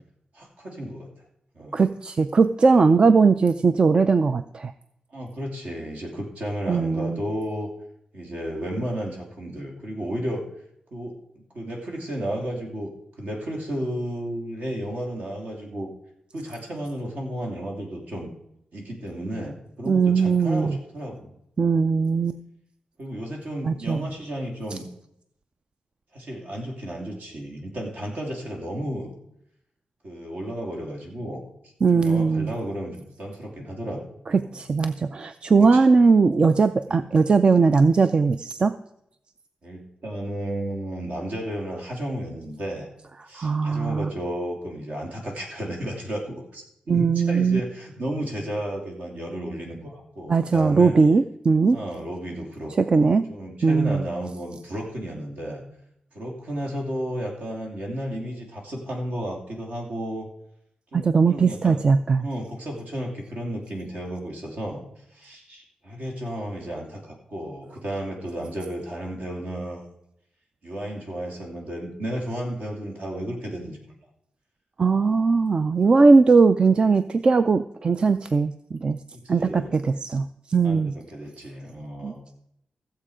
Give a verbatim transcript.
확 커진 것 같아. 어. 그치. 극장 안 가본 지 진짜 오래된 것 같아. 어, 그렇지. 이제 극장을 안 음, 가도 이제 웬만한 작품들, 그리고 오히려 그, 그 넷플릭스에 나와가지고, 그 넷플릭스의 영화로 나와가지고, 그 자체만으로 성공한 영화들도 좀 있기 때문에 그런 것도 장편하고 음, 좋더라고. 어. 음, 그리고 요새 좀 영화 맞아. 시장이 좀 사실 안 좋긴 안 좋지. 일단 단가 자체가 너무 그 올라가 버려가지고 좀 영화 음, 가려고 그러면 좀 부담스럽긴 하더라고. 어. 그치, 맞아. 그렇지. 좋아하는 여자, 배- 아, 여자 배우나 남자 배우 있어? 일단은 남자 배우는 하정우였는데 하정우가 아, 조금 이제 안타깝게 변해가더라고. 진짜 음, 이제 너무 제작에만 열을 올리는 것 같고 맞아. 그다음에 로비. 음, 어, 로비도 그렇고 최근에. 좀 최근에 음, 나온 건 브로큰이었는데 브로큰에서도 약간 옛날 이미지 답습하는 것 같기도 하고 좀, 맞아. 너무 좀 약간 비슷하지, 약간. 어, 복사 붙여넣기 그런 느낌이 되어가고 있어서 그게 좀 이제 안타깝고 그다음에 또 남자 배우 다른 배우는 유아인 좋아했었는데 내가 좋아하는 배우들은 다 왜 그렇게 되는지 몰라. 아, 유아인도 굉장히 특이하고 괜찮지. 근데 그치, 안타깝게 됐어. 음. 안타깝게 됐지. 어,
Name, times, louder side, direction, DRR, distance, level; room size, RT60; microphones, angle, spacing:
voice 1, 0.3-1.1 1.5-1.8 5.1-7.7 8.1-10.5 10.9-11.2 11.5-12.9 13.2-15.9 16.3-18.3 18.7-21.8 23.0-24.9 26.1-29.1 30.0-34.0 34.4-34.6 35.6-35.8 36.9-37.0 39.6-42.9 43.3-50.9 51.7-55.6 56.1-60.3 60.9-61.8 62.2-64.8 65.1-69.8 70.6-73.8 79.1-79.7 80.6-82.2, equal, 65° right, 0 dB, 3.0 m, -33 dB
voice 2, 1.7-4.7 6.7-7.2 19.9-20.8 21.6-22.4 23.6-24.0 31.8-32.5 34.3-38.8 43.4-44.1 46.9-47.6 50.3-51.8 52.8-53.3 53.6-54.0 60.9-62.3 74.8-79.0 79.3-81.0 82.0-82.1, right 4 dB, 40° right, 12 dB, 0.4 m, -19 dB
15.0 x 7.6 x 5.0 m, 0.77 s
wide cardioid pair, 145°, 3 cm